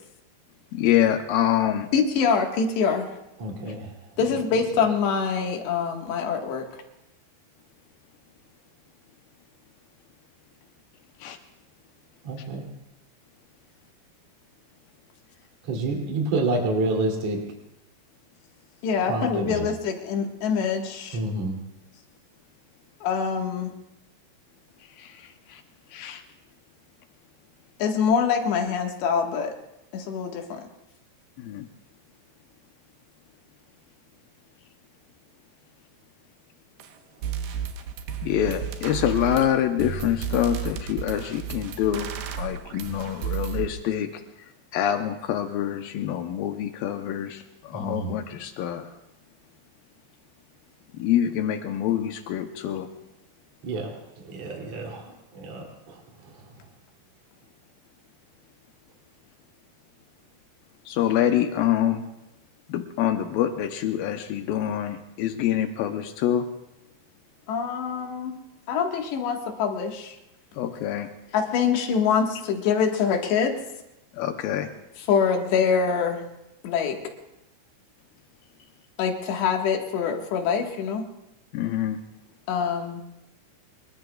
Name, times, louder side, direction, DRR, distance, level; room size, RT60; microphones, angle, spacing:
voice 1, 0.7-1.9 11.2-11.4 25.0-25.6 25.9-26.2 31.4-31.7 38.2-48.9 50.9-52.9 60.9-62.1 62.7-66.5 70.6-71.1 74.1-74.7 81.5-82.0, left 11 dB, 90° left, 6 dB, 2.0 m, -26 dB
voice 2, 1.9-3.1 4.2-6.7 18.8-21.2 23.0-23.7 27.8-29.6 29.9-30.6 67.5-68.4 68.7-70.2 71.3-73.6 75.1-76.2 76.6-77.0 79.0-81.1 82.5-83.0, left 6 dB, 75° left, 3 dB, 3.7 m, -24 dB
voice 3, 3.4-3.9 12.2-12.6 15.7-17.4 19.1-19.7 21.1-21.5 47.7-48.1 53.6-53.9 54.2-56.0, right 2 dB, 40° right, -1 dB, 3.6 m, -28 dB
sound 1, 36.8-36.9 37.2-43.7, right 7 dB, 70° right, 2.7 m, -32 dB
26.5 x 21.5 x 2.4 m, 0.92 s
omnidirectional pair, 5.2 m